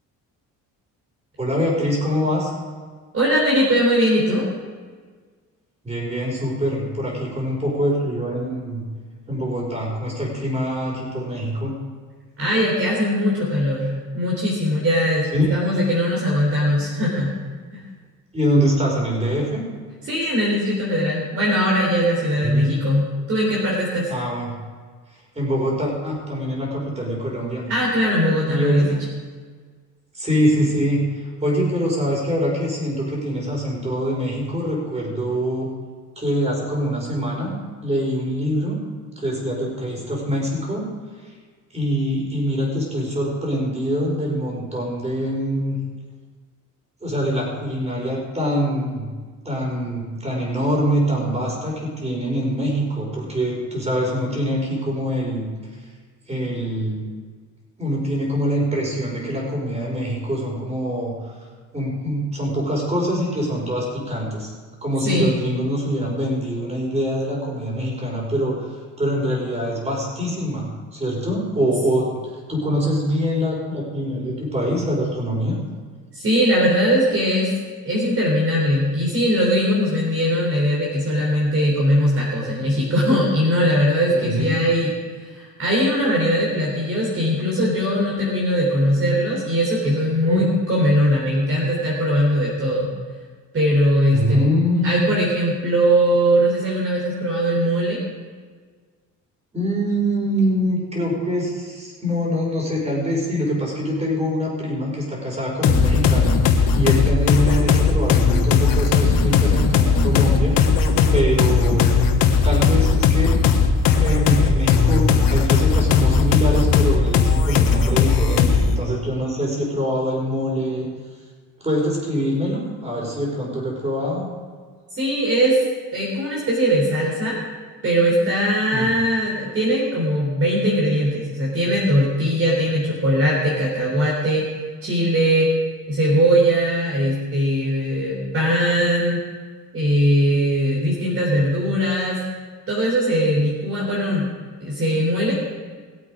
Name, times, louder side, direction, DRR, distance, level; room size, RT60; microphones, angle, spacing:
voice 1, 1.4-2.5 5.8-8.8 9.3-11.7 15.3-15.5 18.3-19.7 22.4-22.8 24.1-24.6 25.3-27.7 28.5-29.0 30.1-31.0 31.4-35.7 36.2-37.6 37.8-38.8 39.2-40.9 41.2-41.3 41.7-45.8 47.0-49.1 49.5-55.5 56.3-57.1 57.8-61.4 61.7-64.5 64.8-68.7 69.0-75.6 84.1-84.5 90.3-90.4 94.1-95.1 99.5-111.9 112.4-113.4 114.0-120.9 121.6-124.3 128.7-128.9 132.7-132.8, equal, 20° right, -2 dB, 5.4 m, -24 dB
voice 2, 3.1-4.4 12.4-17.4 17.7-17.8 20.1-24.1 27.7-29.0 65.0-65.3 76.1-77.5 77.8-84.9 85.2-92.9 93.5-94.4 94.8-98.0 125.0-125.6 125.9-127.4 127.8-134.4 134.8-135.5 135.9-139.2 139.7-142.2 142.7-144.3 144.6-145.4, equal, 40° right, -4 dB, 3.8 m, -20 dB
sound 1, 105.6-118.8, left 5 dB, 85° left, 1.5 m, -17 dB
21.5 x 8.6 x 5.0 m, 1.6 s
cardioid pair, 125°, 33 cm